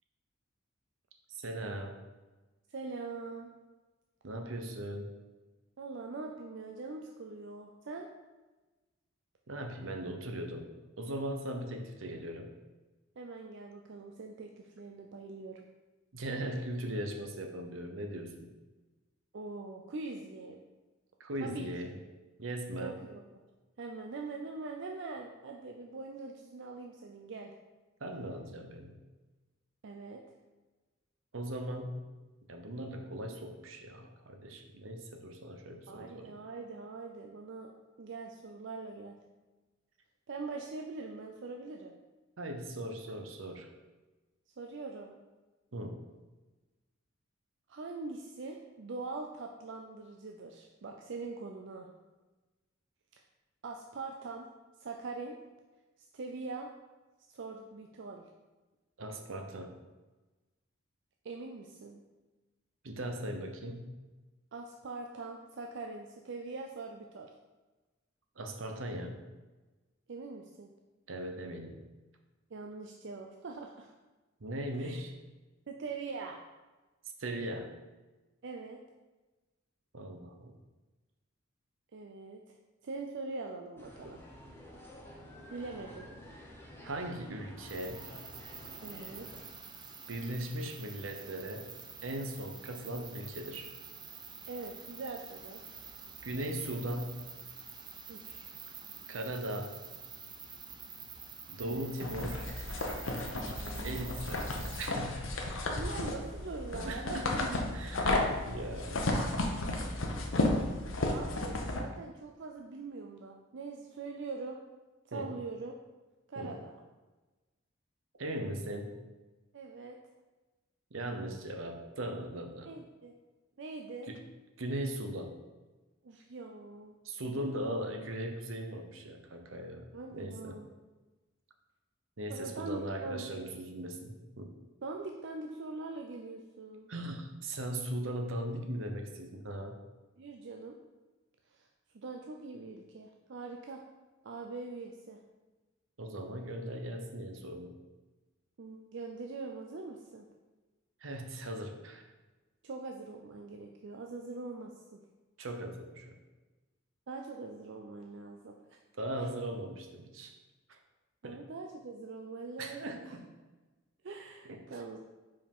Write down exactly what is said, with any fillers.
Selam. Selam. Ne yapıyorsun? Valla ne yapayım ya canım sıkılıyor. Sen? Ne yapayım ben de oturuyordum. O zaman sana bir teklifte geliyorum. Hemen gel bakalım. Senin tekliflerine bayılıyorum. Genel kültür yarışması yapalım diyorum. Ne diyorsun? Oo, quiz yani. Tabii ki. Quizly. Yes Çok ma'am. iyi olur. Hemen hemen hemen hemen. Hadi bir boyun ölçüsünü alayım senin gel. Sen mi alacaksın beni? Evet. O zaman ya bunlar da kolay sormuş ya kardeşim. Neyse dur sana şöyle bir soru Haydi sorayım. haydi haydi. Bana gel sorularla gel. Ben başlayabilirim. Ben sorabilirim. Haydi sor sor sor. Soruyorum. Hı. Hangisi doğal tatlandırıcıdır? Bak senin konuna. Aspartam, sakarin, stevia, sorbitol. Aspartam. Emin misin? Bir daha say bakayım. Aspartam, sakarin, stevia, sorbitol. Aspartam ya. Emin misin? Evet eminim. Yanlış cevap. Neymiş? Stevia. Stevia. Evet. Allah Allah. Evet. Senin soruyu alalım bakalım. Bilemedim. Hangi ülke Evet. Birleşmiş Milletler'e en son katılan ülkedir? Evet. Güzel soru. Güney Sudan, Üç. Karadağ, Doğu Timor, Eritrea. Bunlar nasıl sorular? Ya. Abi zaten çok fazla bilmiyorum da. Neyse söylüyorum. Hı. Sallıyorum. Hı. Karadağ. Emin misin? Evet. Yanlış cevap. Dı dı dı. Neydi? Neydi? Gü- Güney Sudan. Uf ya. Sudan da valla güney kuzey varmış ya kanka ya. Hadi Neyse. lan. Neyse Bana Sudanlı dandik dandik, arkadaşlarımız üzülmesin. Hı. dandik dandik sorularla geliyorsun. Sen Sudan'a dandik mi demek istedin ha? Hayır canım. Sudan çok iyi bir ülke. Harika. A B üyesi. O zaman gönder gelsin yeni sorunu. Hı, gönderiyorum. Hazır mısın? Evet hazırım. Çok hazır olman gerekiyor. Az hazır olmazsın. Çok hazırım şu an. Daha çok hazır olman lazım. Daha hazır olmamıştım hiç. Ama daha çok hazır olman lazım. Tamam.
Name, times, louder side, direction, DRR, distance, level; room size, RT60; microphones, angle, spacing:
voice 1, 1.3-1.9 4.2-5.1 9.5-10.7 11.0-12.5 16.1-18.5 21.2-21.9 22.4-23.0 28.0-29.0 31.3-32.0 32.5-36.3 42.4-43.7 45.7-46.0 59.0-59.7 62.8-63.9 68.4-69.2 71.1-71.8 74.4-75.1 77.2-77.7 79.9-80.5 86.8-88.1 90.1-91.7 92.0-93.7 96.2-97.1 99.1-99.7 101.5-102.5 103.8-104.5 104.8-105.3 106.7-109.2 115.1-115.3 116.4-116.6 118.2-118.9 120.9-122.7 124.1-124.2 124.6-125.3 127.0-130.6 132.2-134.5 136.9-139.8 146.0-147.7 151.0-152.1 155.4-156.2 159.0-160.3 160.7-160.8 161.2-161.4 162.6-163.2 164.4-164.6, right 1 dB, 85° right, 5 dB, 0.9 m, -39 dB
voice 2, 2.7-3.5 5.8-8.1 13.2-15.6 19.3-20.6 21.4-21.7 22.8-23.4 23.8-27.5 29.8-30.2 35.9-39.2 40.3-42.0 44.6-45.2 47.7-51.9 53.6-54.5 54.8-55.3 56.1-56.7 57.3-58.2 61.2-62.0 64.5-67.3 70.1-70.7 72.5-73.9 74.8-75.0 75.7-76.4 78.4-78.8 81.9-84.2 85.5-86.1 88.8-89.3 94.5-95.6 98.1-98.5 101.6-101.9 103.6-104.1 105.7-107.0 111.1-114.6 115.1-115.7 116.3-116.8 119.5-120.0 122.7-123.1 123.6-124.1 126.0-127.0 127.4-127.8 129.9-130.7 132.3-133.3 134.8-136.9 140.2-140.8 141.5-141.7 141.9-143.8 144.2-145.2 148.6-150.3 152.6-155.0 157.1-158.8 159.2-159.3 161.2-163.2 164.0-165.0, right 3 dB, 65° right, 2 dB, 0.5 m, -43 dB
sound 1, 83.8-89.5, left 1 dB, 10° left, 1.0 m, -51 dB
sound 2, 87.7-104.9, right 6 dB, 20° right, 0.6 m, -48 dB
sound 3, 102.0-111.8, left 2 dB, 75° left, 0.9 m, -33 dB
5.1 x 4.9 x 5.4 m, 1.2 s
head